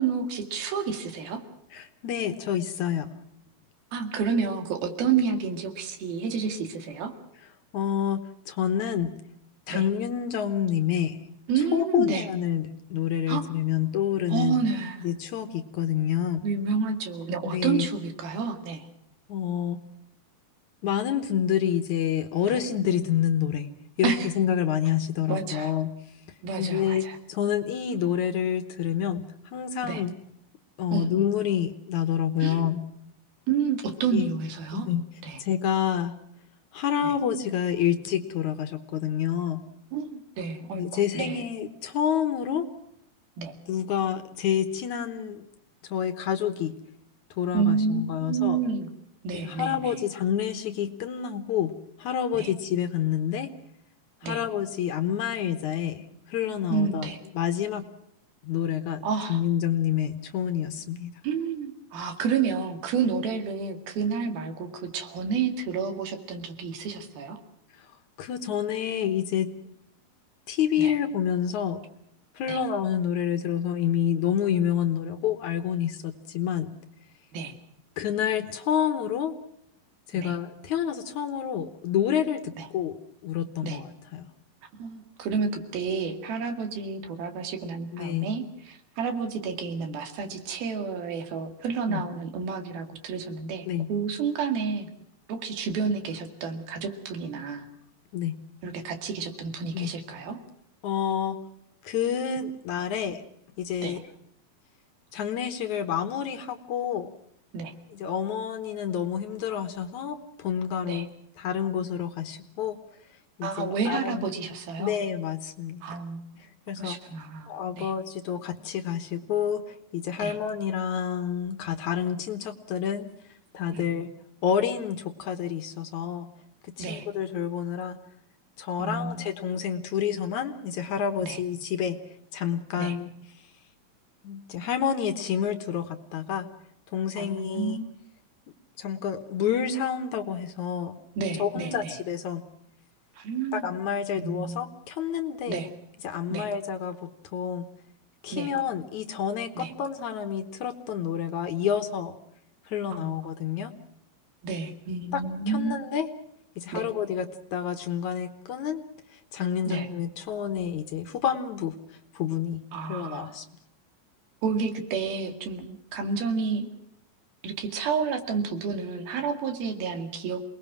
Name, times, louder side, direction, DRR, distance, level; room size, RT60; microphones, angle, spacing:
voice 1, 0.0-1.4 3.9-7.1 9.7-9.9 11.5-12.3 13.3-13.5 14.3-15.0 16.4-18.9 22.5-22.6 24.0-24.3 25.3-25.8 26.4-27.2 29.8-30.0 30.9-31.1 32.4-32.7 33.5-34.9 35.2-35.4 37.0-37.1 39.9-41.4 43.4-43.6 47.5-48.9 49.2-50.0 52.3-52.5 54.2-54.4 56.7-57.2 59.0-59.4 61.2-67.4 70.8-70.9 72.5-72.6 77.3-77.6 80.2-80.3 82.6-82.7 83.6-83.8 84.8-94.9 95.3-97.7 98.6-100.4 103.8-104.0 107.5-107.7 110.8-111.1 113.4-114.9 115.8-116.2 116.8-117.9 120.2-120.4 123.7-123.9 126.8-127.1 128.8-129.3 131.2-131.4 132.8-133.0 137.2-137.9 141.2-141.9 143.2-143.7 144.2-144.6 145.5-145.7 146.3-146.5 148.3-148.5 149.6-149.7 152.9-153.3 154.4-155.8 156.7-156.9 159.7-159.9 162.7-163.3 164.4-166.7 167.4-170.4, right 5 dB, 85° right, 7 dB, 4.0 m, -30 dB
voice 2, 1.7-3.1 7.7-8.2 8.5-9.1 9.7-11.2 11.6-14.6 15.0-16.5 17.4-17.9 19.3-19.8 20.8-23.7 24.0-25.9 26.6-29.3 29.5-30.2 30.8-32.8 34.1-34.3 34.7-35.0 35.4-36.2 36.7-39.6 40.7-42.7 43.7-45.5 45.8-46.7 47.3-48.6 49.3-51.7 52.0-53.5 54.2-57.8 58.4-59.0 59.3-61.1 67.8-67.9 68.2-69.5 70.5-71.8 72.3-76.7 78.0-79.3 80.1-83.0 83.2-84.3 87.9-88.3 91.9-92.0 93.7-93.9 98.1-98.4 99.7-99.9 100.8-101.4 101.8-103.2 103.6-104.0 105.1-107.1 107.9-111.1 111.4-112.8 113.4-114.3 114.8-115.8 116.4-117.0 117.5-123.1 123.5-124.1 124.4-126.3 126.6-128.0 128.6-132.0 132.3-133.1 134.2-136.5 136.9-137.8 138.8-141.0 141.4-142.4 143.5-145.6 146.0-147.7 148.2-152.2 152.7-153.7 155.1-156.1 156.6-158.8 159.1-162.6 162.9-163.5, left 9 dB, 65° left, 9 dB, 2.2 m, -28 dB
28.0 x 20.0 x 6.0 m, 0.73 s
omnidirectional pair, 4.2 m